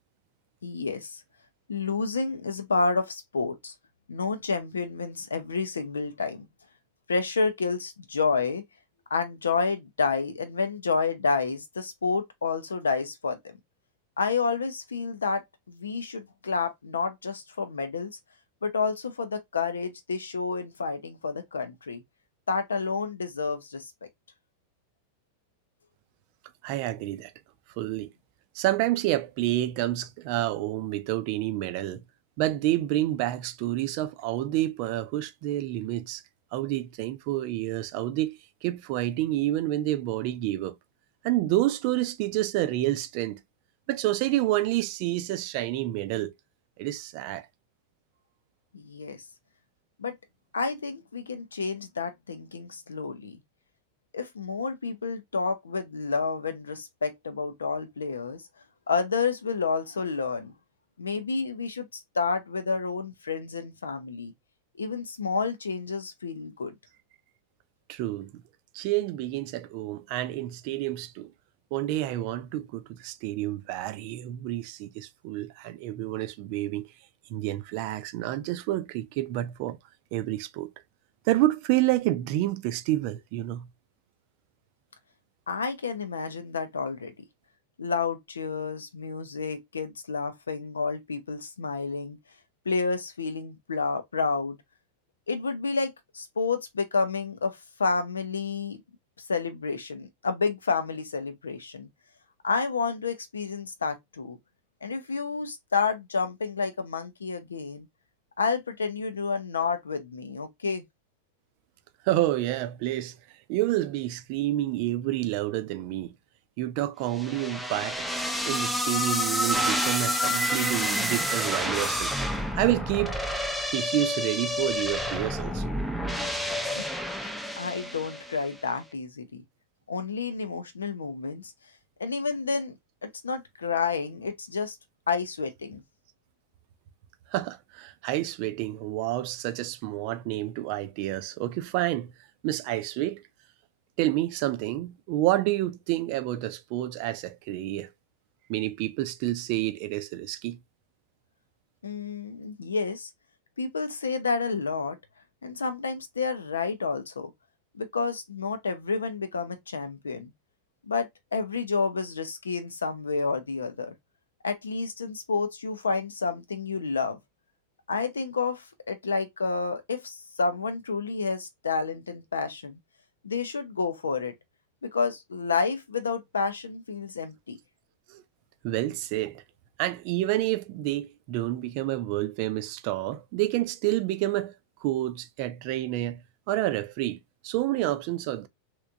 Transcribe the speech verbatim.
Yes, losing is a part of sports. No champion wins every single time. Pressure kills joy, and joy die and when joy dies, the sport also dies for them. I always feel that we should clap not just for medals, but also for the courage they show in fighting for the country. That alone deserves respect. I agree that fully. Sometimes a player comes uh, home without any medal, but they bring back stories of how they uh, pushed their limits, how they trained for years, how they kept fighting even when their body gave up. And those stories teach us the real strength. But society only sees a shiny medal. It is sad. Yes, but I think we can change that thinking slowly. If more people talk with love and respect about all players, others will also learn. Maybe we should start with our own friends and family. Even small changes feel good. True. Change begins at home and in stadiums too. One day I want to go to the stadium where every seat is full and everyone is waving Indian flags, not just for cricket but for every sport. That would feel like a dream festival, you know. I can imagine that already. Loud cheers, music, kids laughing, all people smiling, players feeling prou- proud. It would be like sports becoming a family celebration, a big family celebration. I want to experience that too. And if you start jumping like a monkey again, I'll pretend you do a not with me, okay? Oh yeah, please. You will be screaming every louder than me. You talk comedy and fight in the stadium, you will become a completely different one yourself. I will keep tissues ready for your tears also. I don't cry that easily. Only in emotional moments. And even then, it's not crying, it's just eye sweating. Ice waiting. Wow, such a smart name to ideas. Okay, fine. Miss Ice Wait, tell me something. What do you think about the sports as a career? Many people still say it, it is risky. Mm, yes, people say that a lot, and sometimes they are right also, because not everyone become a champion. But every job is risky in some way or the other. At least in sports, you find something you love. I think of it like uh, if someone truly has talent and passion, they should go for it, because life without passion feels empty. Well said. And even if they don't become a world famous star, they can still become a coach, a trainer, or a referee. So many options are there.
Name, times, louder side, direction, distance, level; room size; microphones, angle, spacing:
voice 1, 0.6-1.2 1.7-3.7 4.1-6.5 7.1-8.6 9.1-13.4 14.2-18.2 18.6-22.0 22.5-23.9 48.7-49.2 50.0-50.2 50.5-53.4 54.1-58.4 58.9-60.5 61.0-64.3 64.8-66.7 85.5-87.1 87.8-92.2 92.7-94.6 95.3-98.8 99.3-101.9 102.4-104.4 104.8-107.9 108.4-110.8 126.7-126.8 127.2-129.4 129.9-131.5 132.0-132.7 133.0-134.8 135.1-135.8 151.8-153.1 153.6-155.0 155.4-157.3 157.7-160.3 160.9-163.9 164.4-167.2 167.9-172.8 173.2-174.3 174.8-177.6, left 4 dB, 70° left, 0.6 m, -30 dB
voice 2, 26.6-27.3 27.8-28.1 28.5-32.0 32.4-36.2 36.5-40.8 41.2-43.4 43.9-46.3 46.8-47.5 67.9-68.3 68.7-71.3 71.7-76.9 77.3-79.8 80.1-80.7 81.3-83.7 112.0-113.2 113.5-116.2 116.6-118.1 118.4-122.1 122.5-123.4 123.7-125.7 137.3-142.1 142.4-143.2 144.0-147.9 148.5-150.6 178.1-178.2 178.6-179.4 179.8-184.5 184.8-188.5, right 15 dB, 45° right, 0.5 m, -29 dB
Metal Screech, 117.2-128.5, equal, 5° left, 0.6 m, -29 dB
3.3 x 3.0 x 2.6 m
figure-of-eight pair, 90°, 0 cm